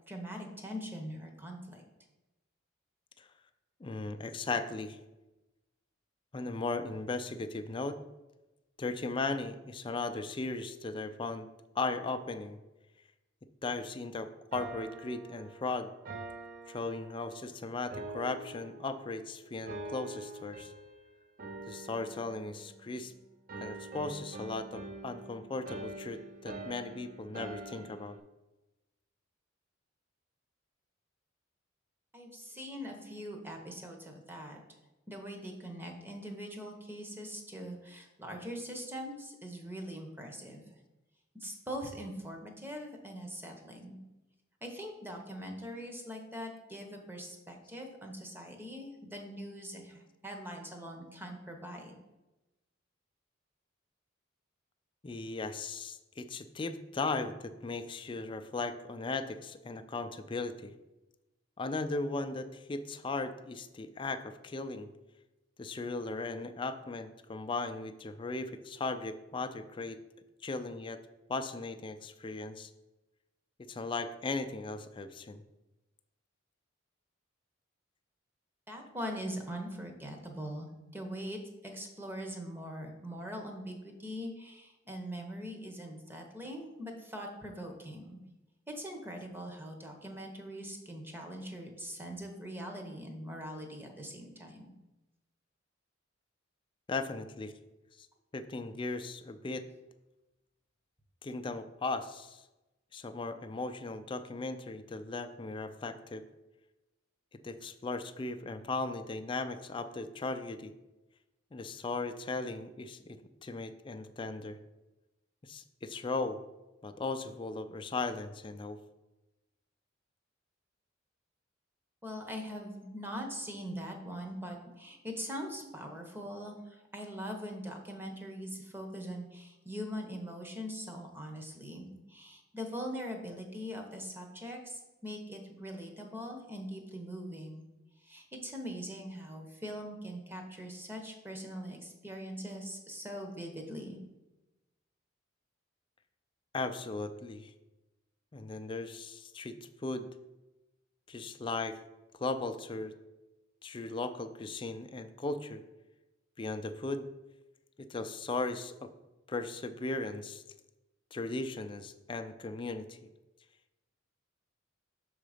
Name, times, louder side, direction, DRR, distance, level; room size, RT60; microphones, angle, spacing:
voice 1, 0.1-1.8 32.1-34.6 35.1-40.8 41.4-44.0 44.6-52.0 78.7-88.2 88.7-94.6 122.0-137.7 138.0-144.0, equal, 10° right, 3 dB, 0.8 m, -42 dB
voice 2, 3.8-5.0 6.3-8.0 8.8-11.5 11.7-12.6 13.6-15.9 16.7-20.7 21.7-23.1 23.6-28.2 55.0-60.7 61.6-64.9 65.6-70.0 70.4-71.0 71.3-72.7 73.6-75.4 96.9-97.5 98.0-98.1 98.3-99.6 101.2-102.4 102.9-106.2 107.4-110.7 111.5-114.6 115.4-116.4 116.8-118.8 146.5-147.5 148.3-150.1 151.1-151.8 152.2-152.9 153.6-155.6 156.4-157.1 157.8-158.9 159.3-160.4 161.1-163.0, left 3 dB, 25° left, 8 dB, 0.4 m, -37 dB
sound 1, 14.5-17.5 17.9-19.2 19.7-21.1 21.4-23.1 23.5-28.2, right 2 dB, 45° right, 0.5 m, -45 dB
6.4 x 3.9 x 4.9 m, 1.0 s
head